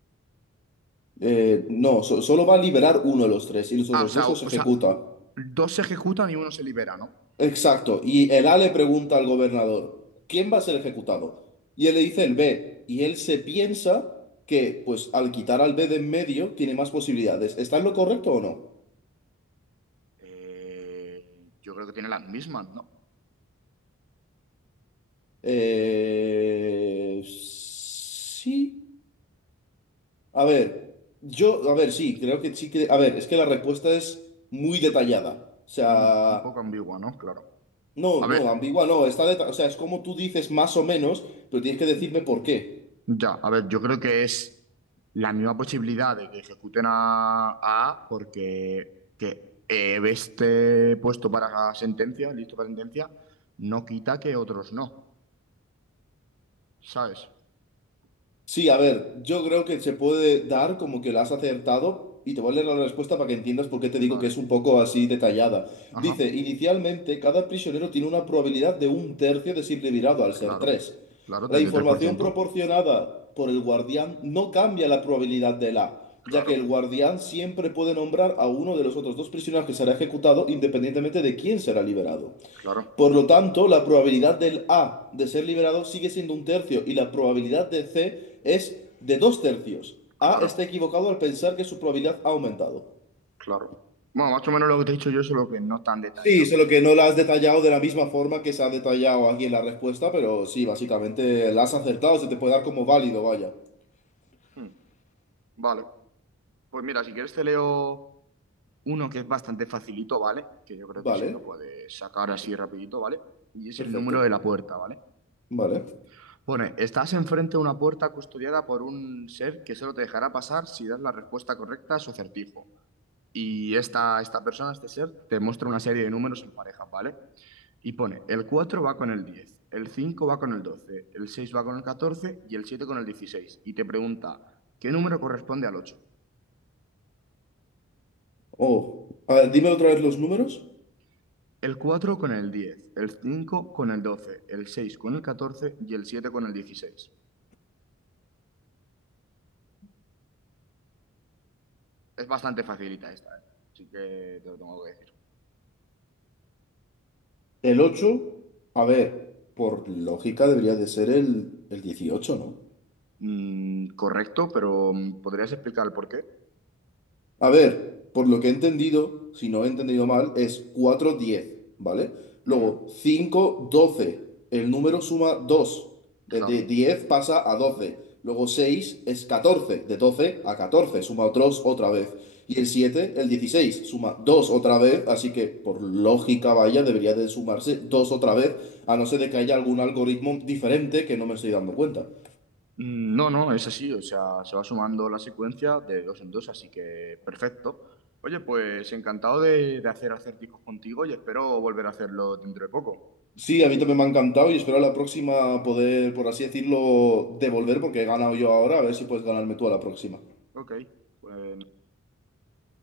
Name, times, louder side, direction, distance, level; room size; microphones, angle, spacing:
voice 1, 1.2-5.0 7.4-9.9 10.3-11.3 11.8-12.6 12.9-14.1 14.5-18.6 25.4-28.7 30.3-30.7 31.2-34.1 34.5-35.4 35.7-36.5 38.0-41.2 41.5-42.7 58.5-62.0 62.3-65.7 66.0-70.9 71.5-73.1 73.4-75.9 76.3-82.3 83.0-88.1 88.4-88.7 89.0-89.9 90.2-92.8 96.2-103.5 111.0-111.4 113.8-114.0 115.5-115.8 138.6-138.9 139.3-140.6 157.6-158.2 158.7-159.1 159.6-162.5 167.4-167.8 168.1-171.5 171.8-172.1 172.5-174.2 174.5-175.8 176.3-178.0 178.2-182.1 182.5-188.6 188.9-192.1 203.4-210.2, left 2 dB, 35° left, 1.3 m, -22 dB
voice 2, 3.9-5.0 5.4-7.1 20.2-22.8 35.9-36.1 36.4-37.4 38.2-38.4 42.0-42.1 43.1-44.5 45.1-48.9 49.2-49.4 49.7-53.1 53.6-54.9 56.8-57.3 64.0-64.3 65.9-66.2 70.4-70.7 71.3-72.3 76.3-76.6 82.6-82.9 90.3-90.5 93.4-93.7 94.1-96.3 104.6-104.7 105.6-105.9 106.7-108.0 108.9-110.4 110.7-111.0 111.4-113.2 113.5-115.0 116.2-122.6 123.3-126.5 126.9-127.1 127.8-129.4 129.7-134.4 134.8-135.8 141.6-146.9 152.2-153.4 153.9-154.9 163.2-166.2 172.5-172.7 176.3-176.6 192.8-197.7 198.2-200.4 200.7-203.0 210.5-210.8 211.2-211.6, right 4 dB, 90° right, 1.0 m, -27 dB
27.0 x 20.5 x 7.4 m
head